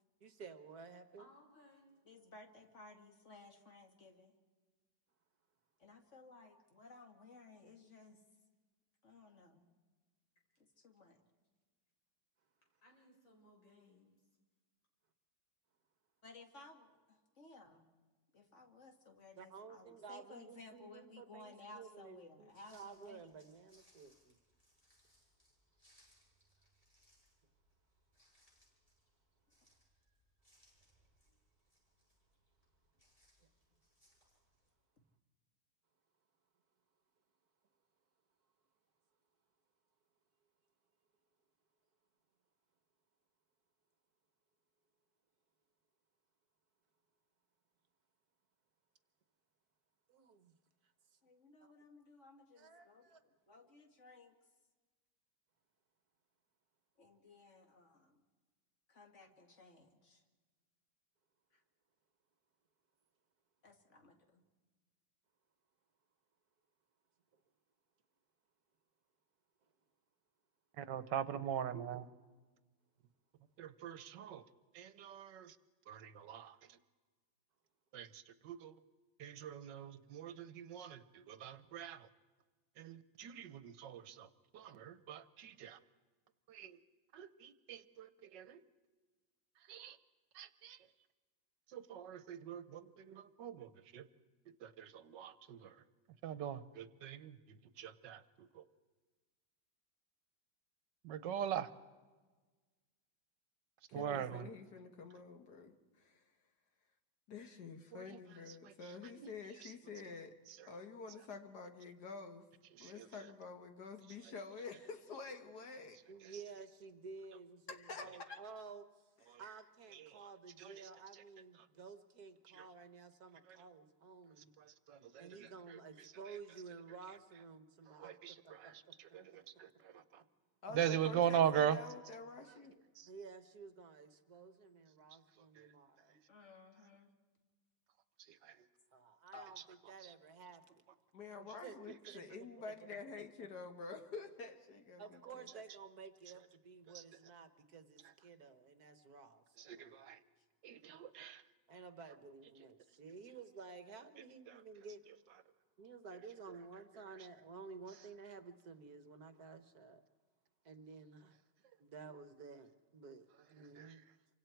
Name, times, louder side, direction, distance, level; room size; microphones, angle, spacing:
voice 1, 0.2-1.3 19.4-24.4 50.1-50.5 51.6-51.7 52.6-53.2 116.1-119.1 119.4-124.5 125.2-129.2 132.4-132.7 133.0-136.2 138.9-140.6 141.4-142.2 145.0-149.9 151.7-155.0 155.8-160.0 160.6-161.4 161.8-163.3 163.5-164.0, right 5 dB, 60° right, 1.4 m, -53 dB
voice 2, 1.2-1.9 12.8-14.1, left 1 dB, 80° left, 5.4 m, -63 dB
voice 3, 2.1-4.3 5.8-8.2 9.0-9.6 10.8-11.2 16.2-17.9 18.3-23.3 51.2-53.1 53.5-54.3 57.0-58.2 58.9-60.2 63.6-64.4 136.1-137.1 139.3-139.5, left 3 dB, 40° left, 2.3 m, -58 dB
sound 1, 22.5-34.7, equal, 20° left, 7.8 m, -73 dB
voice 4, 70.8-72.1 73.6-74.4 74.7-75.6 75.9-76.8 77.9-78.7 79.2-82.1 82.8-85.8 86.5-86.8 87.1-88.6 89.7-90.0 90.3-90.8 91.7-94.1 94.6-95.8 96.2-98.6 101.0-101.7 103.9-104.5 107.9-108.2 108.6-108.7 109.6-109.7 110.5-110.7 112.7-113.1 114.2-114.3 116.2-116.3 119.3-119.4 119.9-120.3 120.6-120.8 122.5-122.7 123.5-123.6 124.6-126.1 127.9-130.2 130.7-131.8 133.0-133.1 135.5-135.7 138.3-138.7 140.0-140.1 146.9-147.0 149.6-150.2 150.6-151.4 154.5-154.6 163.6-164.0, right 9 dB, 75° right, 1.5 m, -42 dB
voice 5, 103.9-106.2 107.3-110.4 110.7-112.5 112.8-116.0 117.7-118.4 130.6-132.8 141.1-145.5, left 4 dB, 60° left, 1.9 m, -49 dB
28.5 x 25.0 x 4.6 m
omnidirectional pair, 2.0 m